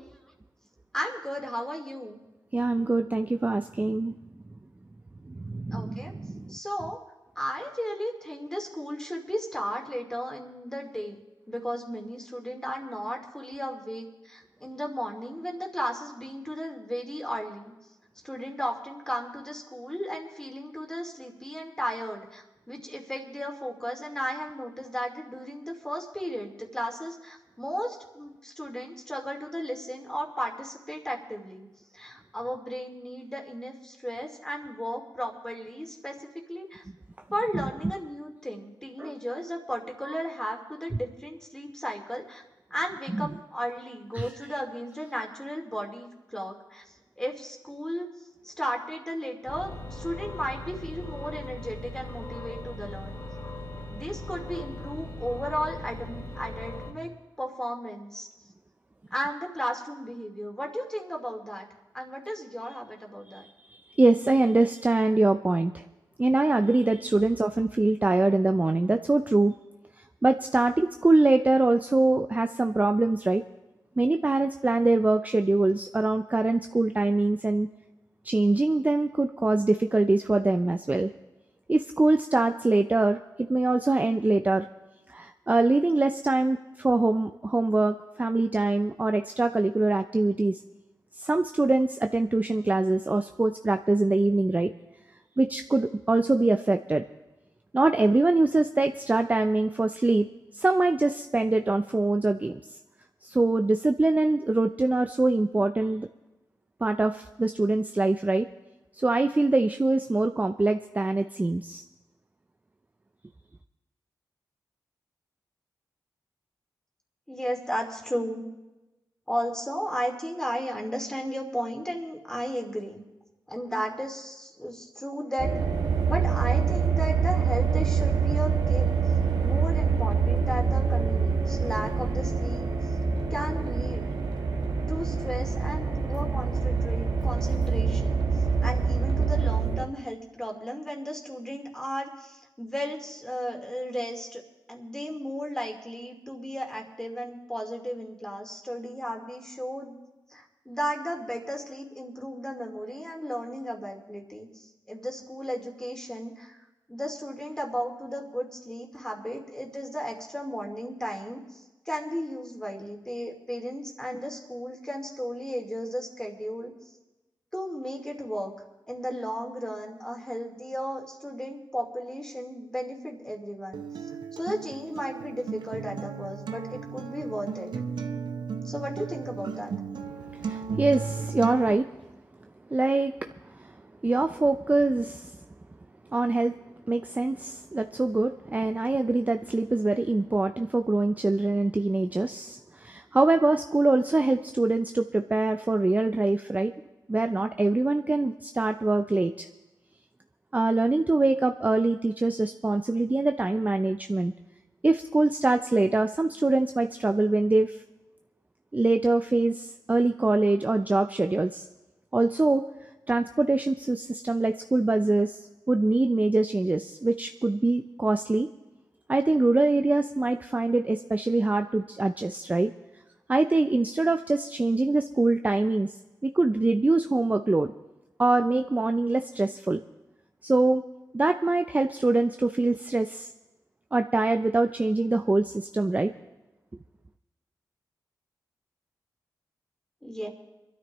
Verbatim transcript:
I'm good. How are you? Yeah, I'm good. Thank you for asking. Okay. So, I really think the school should be start later in the day because many students are not fully awake in the morning when the classes being to the very early. Students often come to the school and feeling to the sleepy and tired, which affect their focus. And I have noticed that during the first period, the classes most students struggle to the listen or participate actively. Our brain need the enough stress and work properly, specifically for learning a new thing. Teenagers in particular have to the different sleep cycle and wake up early goes to the against the natural body clock. If school started the later, student might be feel more energetic and motivated to the learn. This could be improve overall academ- academic performance and the classroom behavior. What do you think about that? And what is your habit about that? Yes, I understand your point. And I agree that students often feel tired in the morning. That's so true. But starting school later also has some problems, right? Many parents plan their work schedules around current school timings, and changing them could cause difficulties for them as well. If school starts later, it may also end later, uh, leaving less time for home, homework, family time, or extracurricular activities. Some students attend tuition classes or sports practice in the evening, right? Which could also be affected. Not everyone uses the extra timing for sleep, some might just spend it on phones or games. So, discipline and routine are so important part of the student's life, right? So, I feel the issue is more complex than it seems. Yes, that's true. Also, I think I understand your point and I agree. And that is, is true that, but I think that the health is should be a ca- more important than the convenience. Lack of the sleep can lead to stress and poor concentrate, concentration and even to the long term health problem when the student are well uh, rest and they more likely to be uh, active and positive in class. Study have been showed that the better sleep improve the memory and learning ability. If the school education the student about to the good sleep habit, it is the extra morning time can be used widely. Pa- parents and the school can slowly adjust the schedule to make it work. In the long run, a healthier student population benefit everyone. So the change might be difficult at the first, but it could be worth it. So what do you think about that? Yes, you're right. Like, your focus on health makes sense. That's so good. And I agree that sleep is very important for growing children and teenagers. However, school also helps students to prepare for real life, right? Where not everyone can start work late. Uh, learning to wake up early teaches responsibility and the time management. If school starts later, some students might struggle when they f- later face early college or job schedules. Also, transportation sy- system like school buses would need major changes, which could be costly. I think rural areas might find it especially hard to adjust, right? I think instead of just changing the school timings, we could reduce homework load or make morning less stressful. So that might help students to feel stress or tired without changing the whole system, right? Yeah.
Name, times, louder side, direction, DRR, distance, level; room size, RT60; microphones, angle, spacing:
voice 1, 0.9-2.2 5.7-6.1 6.5-7.0 7.4-11.2 11.5-17.7 18.2-31.7 31.9-36.8 37.3-42.4 42.7-48.1 48.4-53.2 53.9-57.1 57.4-58.3 59.1-61.7 61.9-63.4 117.3-118.4 119.3-123.0 123.5-125.5 126.0-128.9 129.4-133.0 133.3-134.1 134.9-144.4 144.7-150.0 150.3-156.6 156.9-166.7 167.5-168.5 168.9-177.7 178.6-179.7 240.0-240.3, equal, 10° left, 1 dB, 2.4 m, -34 dB
voice 2, 2.5-4.1 5.3-6.6 39.0-39.1 40.0-40.2 43.1-43.2 44.1-44.3 63.3-65.8 66.2-69.5 70.2-73.4 74.0-77.7 78.2-81.1 81.7-84.7 85.1-90.6 91.2-94.7 95.4-97.0 97.7-100.3 100.5-102.6 103.2-106.1 106.8-108.5 109.0-111.8 180.4-181.8 182.7-183.1 184.0-185.3 186.1-186.5 186.9-196.7 197.1-199.5 200.5-204.3 204.8-207.8 208.7-211.7 212.1-212.6 213.1-215.4 215.7-218.5 219.1-222.7 223.3-225.9 226.2-227.7 228.2-229.8 230.4-230.8 231.1-233.3 233.9-236.1, right 2 dB, 20° right, 7 dB, 0.5 m, -24 dB
sound 1, 49.5-56.9, left 1 dB, 45° left, 2.5 m, -39 dB
sound 2, 125.4-139.8, right 5 dB, 70° right, 1.3 m, -25 dB
Acoustic guitar, 173.7-181.7, right 6 dB, 90° right, 0.7 m, -35 dB
24.0 x 12.5 x 3.1 m, 1.1 s
cardioid pair, 75°, 7 cm